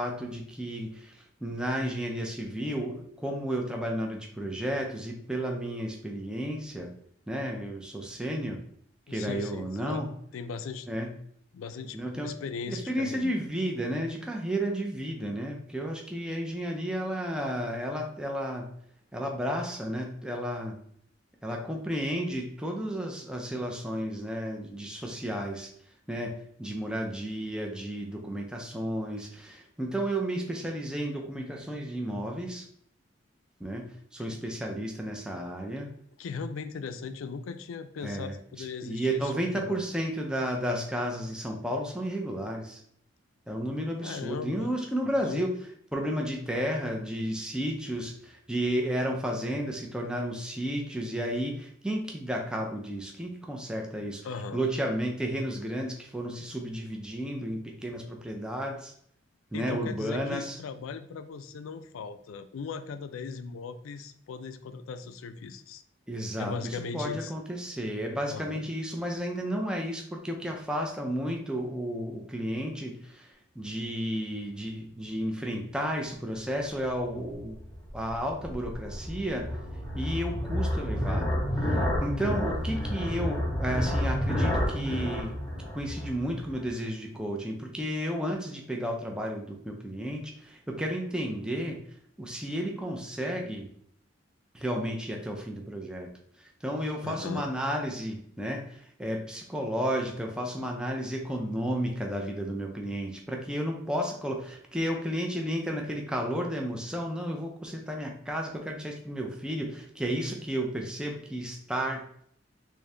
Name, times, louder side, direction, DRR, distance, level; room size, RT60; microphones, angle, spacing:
voice 1, 0.0-6.9 7.3-8.6 9.1-10.1 10.9-11.1 11.9-12.3 12.7-18.7 19.1-20.8 21.4-25.7 26.1-26.3 26.6-32.6 33.6-35.9 38.0-38.3 38.8-42.8 43.5-45.5 45.9-54.2 54.5-58.9 59.5-60.6 66.1-77.6 77.9-79.5 79.9-85.3 85.7-91.8 92.2-93.7 94.5-96.1 96.6-112.0, equal, 5° right, 1 dB, 0.4 m, -32 dB
voice 2, 9.1-10.0 10.3-10.9 11.5-13.4 34.3-34.4 36.2-39.9 44.0-44.7 45.0-45.6 54.2-54.6 59.5-65.8 66.4-67.3 68.3-68.7 97.0-97.5, left 5 dB, 80° left, 10 dB, 0.4 m, -38 dB
sound 1, 77.1-86.7, equal, 10° left, 1.1 m, -30 dB
3.7 x 2.7 x 3.2 m, 0.65 s
head